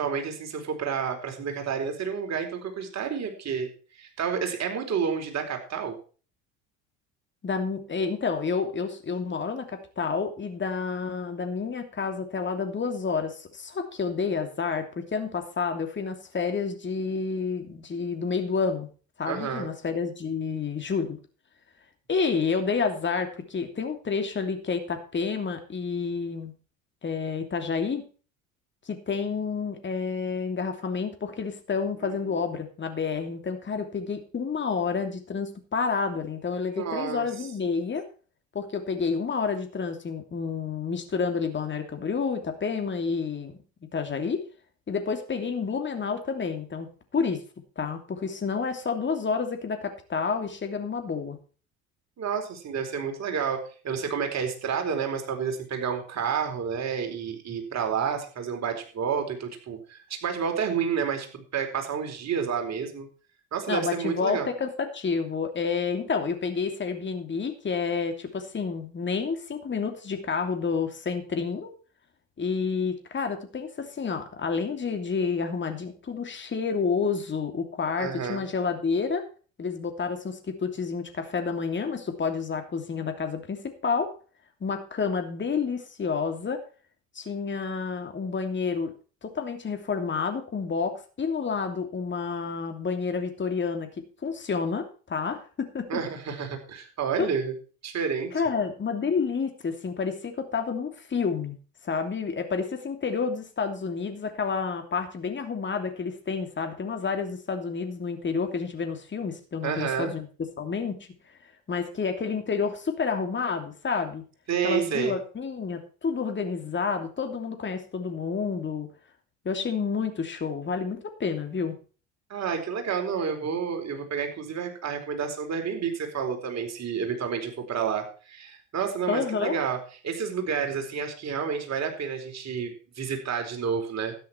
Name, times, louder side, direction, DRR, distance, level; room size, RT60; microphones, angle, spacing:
voice 1, 0.0-3.7 4.0-6.0 19.3-19.7 32.0-32.3 36.7-37.2 52.2-63.1 63.5-64.5 78.0-78.4 95.9-97.5 97.8-98.3 109.6-110.1 114.5-115.1 122.3-129.8 130.0-134.1, right 6 dB, 40° right, 4 dB, 4.5 m, -30 dB
voice 2, 7.4-18.9 19.2-21.2 22.1-26.5 27.0-28.0 28.9-38.1 38.5-43.5 43.9-44.4 44.9-47.4 47.8-51.4 63.7-71.7 72.4-79.3 79.6-84.1 84.6-86.6 87.1-88.9 89.2-93.9 94.2-96.0 97.2-97.3 98.3-101.6 101.8-110.2 110.6-111.1 111.7-114.2 114.6-118.9 119.4-121.7 129.1-129.5, left 5 dB, 30° left, 6 dB, 2.9 m, -29 dB
13.0 x 10.0 x 4.4 m, 0.37 s
hypercardioid pair, 65°, 39 cm